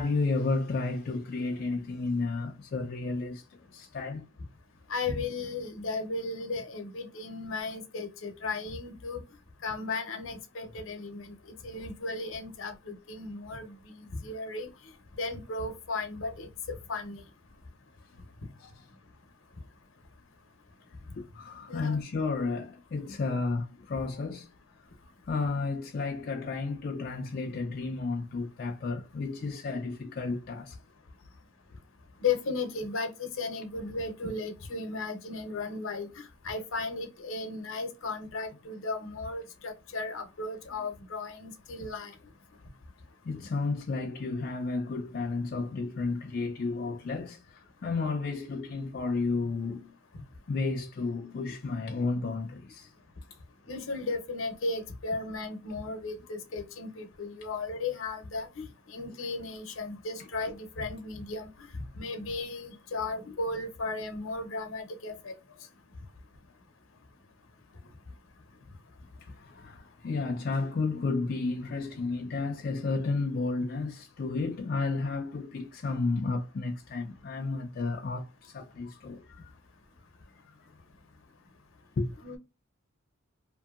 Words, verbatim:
Have you ever tried to create anything in a surrealist style? I will dabble a bit in my sketch, trying to combine unexpected elements. It usually ends up looking more bizarre than profound, but it's funny. I'm Yeah. sure uh, it's a process. Uh, it's like uh, trying to translate a dream onto paper, which is a difficult task. Definitely, but it's in a good way to let you imagine and run wild. I find it a nice contrast to the more structured approach of drawing still life. It sounds like you have a good balance of different creative outlets. I'm always looking for you ways to push my own boundaries. You should definitely experiment more with the sketching people. You already have the inclination. Just try different medium. Maybe charcoal for a more dramatic effect. Yeah, charcoal could be interesting. It has a certain boldness to it. I'll have to pick some up next time I'm at the art supply store.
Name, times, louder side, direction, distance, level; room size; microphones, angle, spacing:
voice 1, 0.0-4.2 18.6-18.8 21.2-24.5 25.3-30.8 43.2-50.0 50.5-52.9 63.3-63.4 69.2-79.5 80.5-80.6 82.0-82.4, left 3 dB, 45° left, 0.3 m, -32 dB
voice 2, 4.9-9.2 9.6-14.7 15.2-17.2 21.7-22.0 32.2-42.1 53.6-61.7 62.0-65.3 82.2-82.4, left 3 dB, 75° left, 0.7 m, -35 dB
2.7 x 2.6 x 2.3 m
head